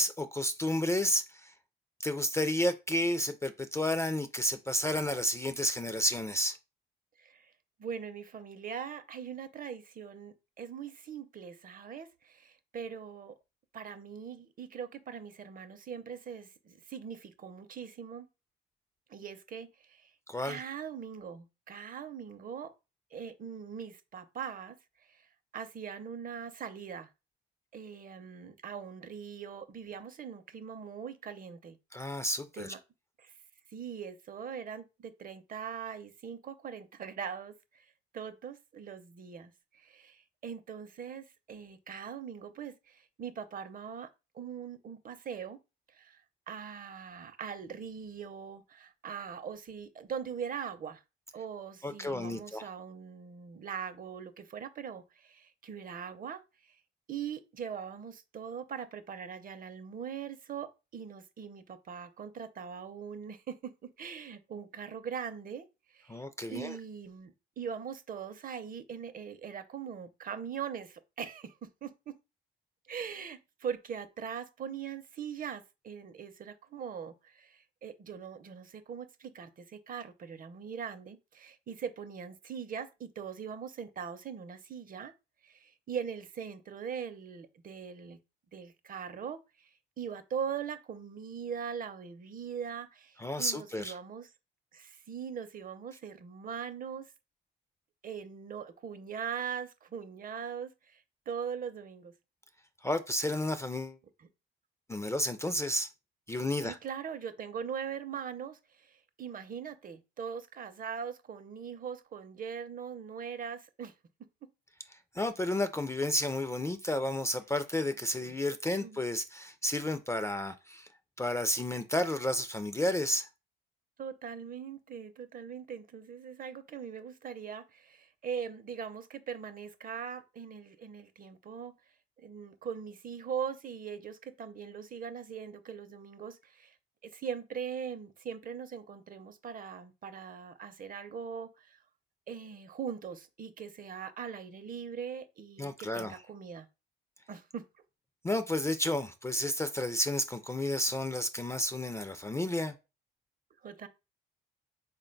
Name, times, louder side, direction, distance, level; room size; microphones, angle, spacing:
voice 1, 0.0-1.5 2.0-6.6 20.3-20.6 31.9-32.7 51.8-52.7 66.1-66.8 93.2-93.9 102.8-104.0 104.9-105.9 106.3-106.8 115.2-120.9 121.2-123.3 145.6-146.1 148.2-152.7, left 1 dB, 15° left, 0.3 m, -31 dB
voice 2, 7.2-7.5 7.8-13.3 13.7-18.3 19.1-20.1 20.4-22.7 23.1-27.1 27.7-31.8 32.5-32.8 33.2-33.3 33.7-37.9 38.1-44.1 44.3-45.6 45.9-46.2 46.5-51.0 51.3-56.8 57.1-66.2 66.5-72.2 72.9-85.1 85.4-88.2 88.5-89.7 90.0-94.3 94.7-97.1 98.0-102.1 104.2-104.3 106.6-113.9 118.1-118.3 118.8-119.0 124.0-131.7 132.2-136.8 137.0-141.8 142.3-146.7 147.3-147.7 150.6-150.7 153.6-153.9, right 7 dB, 45° right, 0.6 m, -41 dB
3.9 x 2.2 x 3.8 m
cardioid pair, 90°, 20 cm